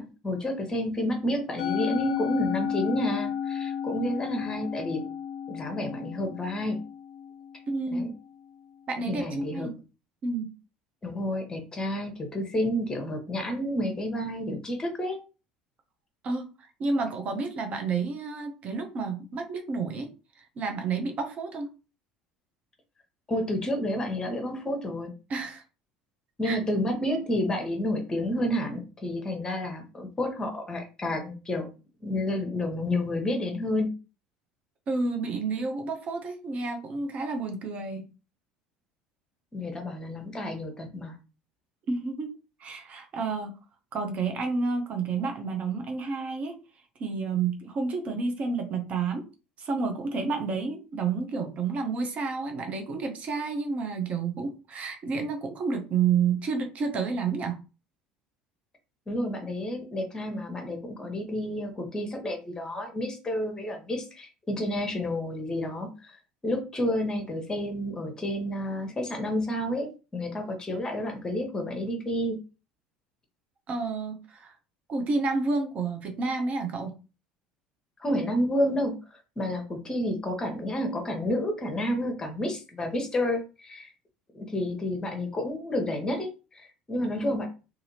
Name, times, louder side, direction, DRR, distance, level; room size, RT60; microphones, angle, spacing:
voice 1, 0.0-5.1 5.5-6.8 7.9-8.1 9.1-9.7 11.0-15.2 23.3-25.1 26.4-31.7 32.0-33.9 39.5-41.2 59.1-72.4 78.0-79.0 79.4-83.9 84.3-87.5, left 1 dB, 20° left, 4 dB, 0.9 m, -30 dB
Musical instrument, 1.6-8.0, left 8 dB, 85° left, 0.3 m, -32 dB
voice 2, 7.7-8.1 8.9-9.7 10.2-10.5 16.2-20.1 20.4-21.7 25.3-25.6 26.4-26.6 34.9-38.1 41.9-42.3 42.6-43.5 43.9-46.6 47.0-49.3 49.6-57.6 73.7-74.5 74.9-77.0, right 4 dB, 45° right, 5 dB, 0.7 m, -30 dB
2.7 x 2.6 x 2.8 m, 0.32 s
hypercardioid pair, 65°, 3 cm